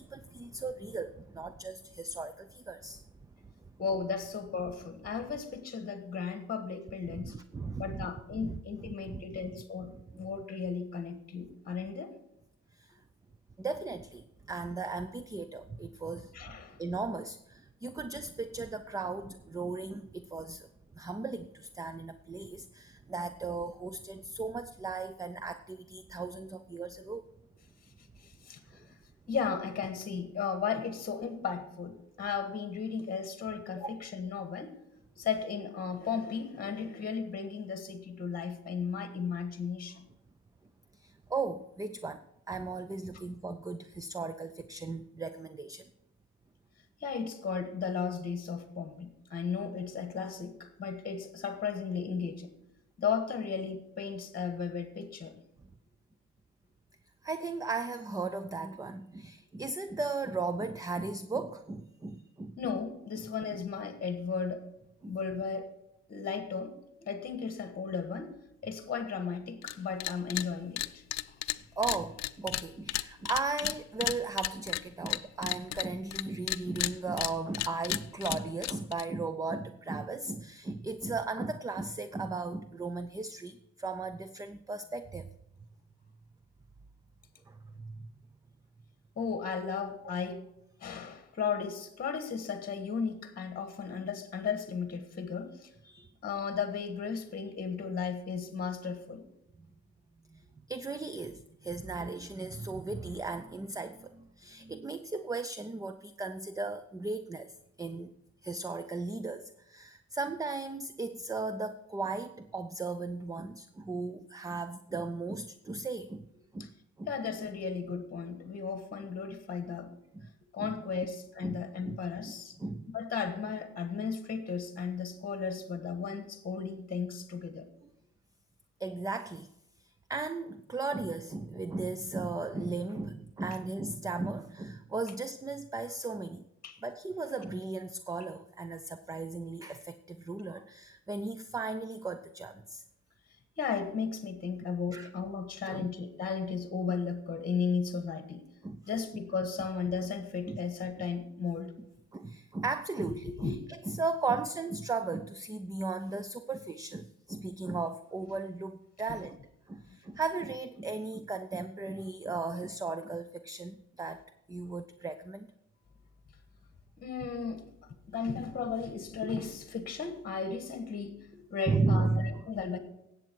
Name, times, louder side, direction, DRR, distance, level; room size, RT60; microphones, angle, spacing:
voice 1, 0.0-3.0 3.4-3.5 7.1-8.1 8.4-8.6 8.9-9.6 9.9-10.0 12.7-12.9 13.6-16.3 16.8-20.7 20.9-27.2 33.8-33.9 40.9-45.9 57.2-62.6 65.0-65.1 71.8-85.3 87.5-88.1 95.8-96.1 100.3-100.4 100.7-108.1 108.4-116.3 116.5-116.7 117.0-117.1 120.1-120.3 120.6-120.7 121.4-122.0 122.6-122.9 128.8-129.5 129.8-136.4 136.8-142.8 144.9-145.1 145.6-145.9 148.6-148.8 150.5-150.6 152.1-153.6 153.9-159.4 159.7-164.2 164.5-165.5 171.7-172.4, right 3 dB, 10° right, 11 dB, 0.4 m, -36 dB
voice 2, 3.8-7.3 7.8-9.9 10.2-12.1 16.3-16.8 28.2-28.8 29.3-34.8 35.2-40.1 47.0-52.5 53.0-55.4 62.6-64.7 65.0-65.7 66.1-68.3 68.6-71.0 89.2-90.5 90.8-95.7 96.2-99.2 116.6-116.7 117.0-119.9 120.5-122.6 122.9-127.7 136.6-136.8 143.6-148.4 148.9-151.7 153.4-153.6 159.9-160.0 167.0-167.7 168.1-172.8, left 6 dB, 30° left, 8 dB, 1.4 m, -35 dB
sound 1, 69.6-69.7 70.0-70.5 70.8-76.2 76.5-79.0, left 15 dB, 65° left, 0.5 m, -33 dB
18.5 x 8.2 x 4.6 m, 0.87 s
cardioid pair, 145°, 30 cm